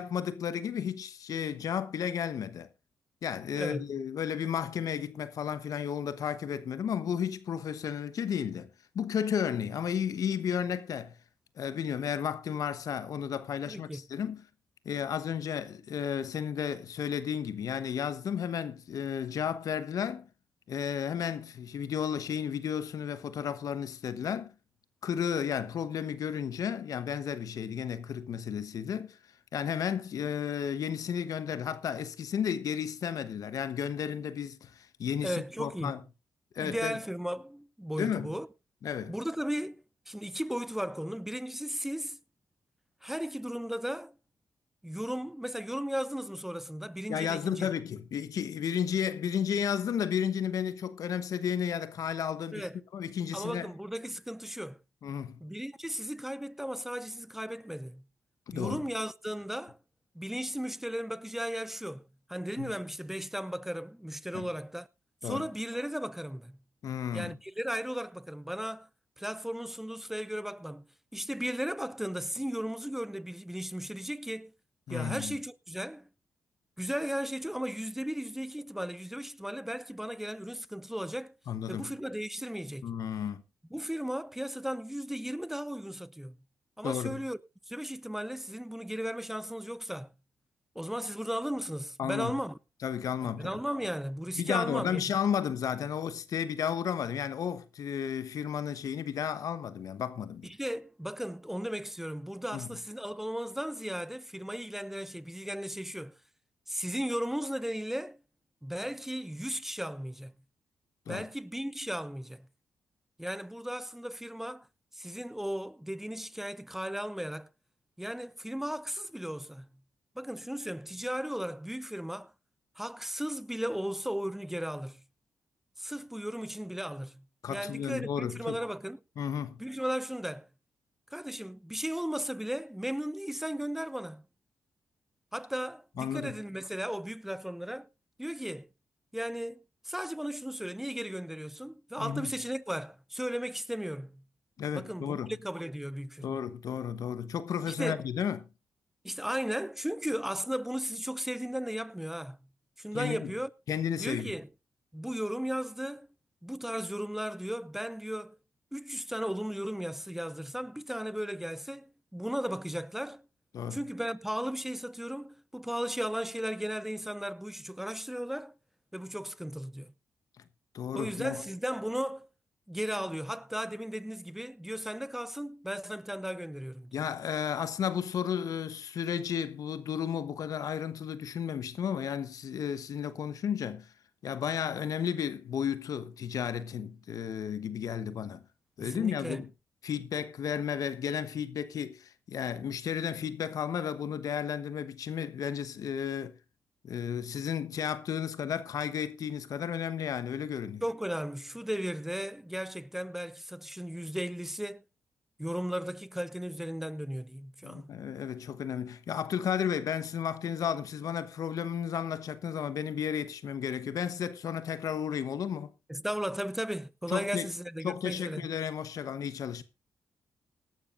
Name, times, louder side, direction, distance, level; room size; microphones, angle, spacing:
voice 1, 0.0-2.7 3.2-8.7 8.9-11.2 11.6-14.4 14.8-20.3 20.7-24.5 25.0-29.2 29.5-36.0 36.5-37.0 38.0-38.4 38.8-39.1 47.1-52.7 52.9-53.7 55.0-55.4 58.5-58.8 62.6-62.7 64.3-64.5 65.2-65.5 66.8-67.3 74.9-75.4 81.5-81.9 82.8-83.4 86.8-87.2 92.0-92.3 92.8-93.5 94.4-100.5 102.5-102.7 111.1-111.3 127.4-128.6 129.2-129.6 136.0-136.4 142.0-142.3 144.6-145.3 146.2-148.5 152.9-153.3 153.7-154.3 163.5-163.8 170.7-171.4 176.9-183.9 184.2-188.4 188.8-189.5 189.8-196.4 196.8-200.8 207.6-215.7 217.1-217.5 217.8-219.6, left 8 dB, 70° left, 1.0 m, -33 dB
voice 2, 13.7-14.0 35.2-36.0 36.6-38.5 39.1-42.2 43.0-44.1 44.8-47.7 52.5-52.8 53.3-54.8 55.4-58.0 58.5-59.8 60.1-62.0 62.3-64.9 65.2-66.6 67.1-68.9 69.2-70.8 71.1-74.5 74.9-76.1 76.8-81.3 81.7-82.9 83.7-86.4 86.8-87.4 87.7-90.1 90.7-92.6 93.2-95.2 100.4-106.1 106.7-108.2 108.6-110.3 111.1-112.5 113.2-114.7 114.9-117.5 118.0-119.7 120.2-122.3 122.8-125.0 125.8-127.2 127.5-129.0 129.6-130.5 131.1-134.2 135.3-137.9 138.2-138.7 139.1-139.6 139.8-144.2 144.7-146.4 147.7-148.0 149.0-152.4 152.8-153.5 154.0-154.5 154.9-156.1 156.4-158.4 158.7-163.3 163.7-168.5 168.9-169.9 170.9-172.3 172.7-176.9 188.8-189.4 200.8-204.8 205.4-207.9 215.9-218.5, equal, 5° right, 0.7 m, -36 dB
18.0 x 12.5 x 2.6 m
supercardioid pair, 50°, 6 cm